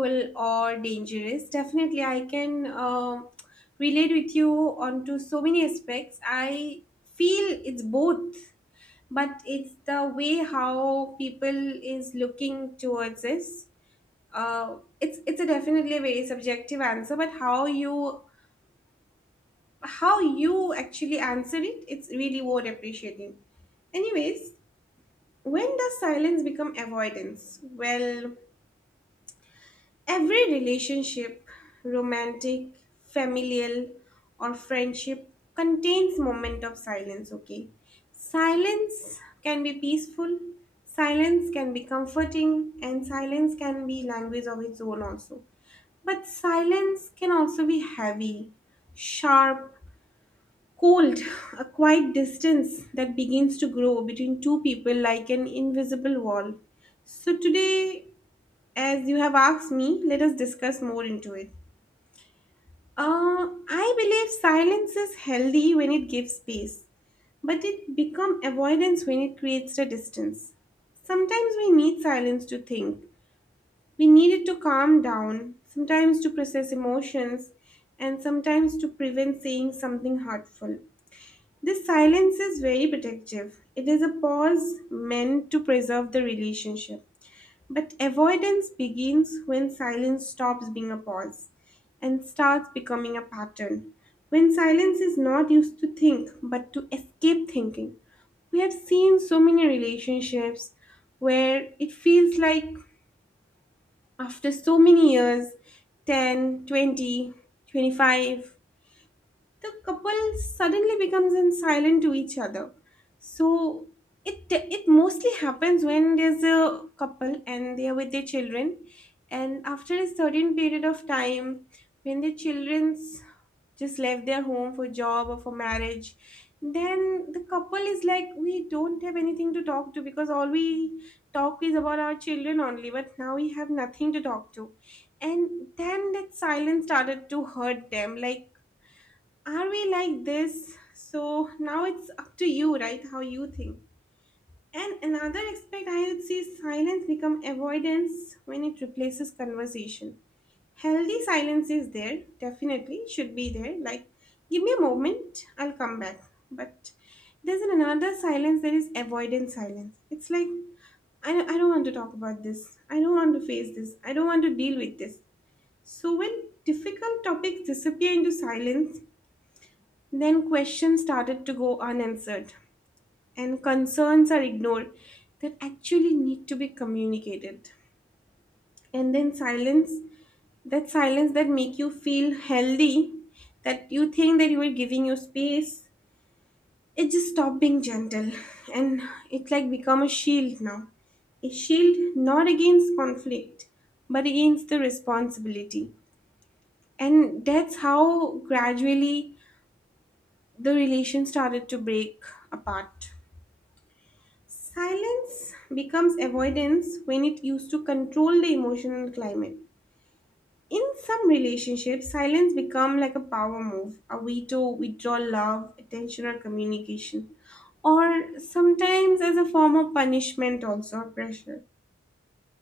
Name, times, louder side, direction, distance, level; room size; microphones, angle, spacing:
voice 1, 0.0-3.3 3.8-6.8 7.2-8.4 9.1-13.6 14.3-18.2 19.8-23.3 23.9-24.5 25.4-28.4 30.1-32.7 33.1-34.0 34.4-35.3 35.6-37.7 38.3-40.5 41.0-45.4 46.0-48.5 49.0-49.7 50.8-56.6 57.3-58.0 58.8-61.5 63.0-66.7 67.4-70.4 71.1-73.0 74.0-77.5 78.0-80.8 81.6-87.0 87.7-91.3 92.0-93.9 94.3-97.9 98.5-100.7 101.2-102.8 104.2-105.6 106.1-107.3 107.7-108.5 109.6-112.7 113.3-113.8 114.3-118.8 119.3-121.6 122.0-123.2 123.8-138.4 139.5-140.6 141.1-143.8 144.7-150.1 150.8-154.0 154.5-156.2 156.5-156.7 157.4-159.9 160.3-160.7 161.2-162.6 162.9-165.1 165.9-169.0 170.1-172.5 173.4-175.1 175.4-177.6 178.9-180.1 180.6-183.3 183.6-185.7 187.0-190.8 191.4-193.5 194.1-195.9 197.0-199.3 200.6-202.4 202.7-203.1 204.8-209.6 210.7-217.2 217.5-221.6, equal, 5° left, 0.4 m, -25 dB
5.1 x 2.1 x 2.5 m
head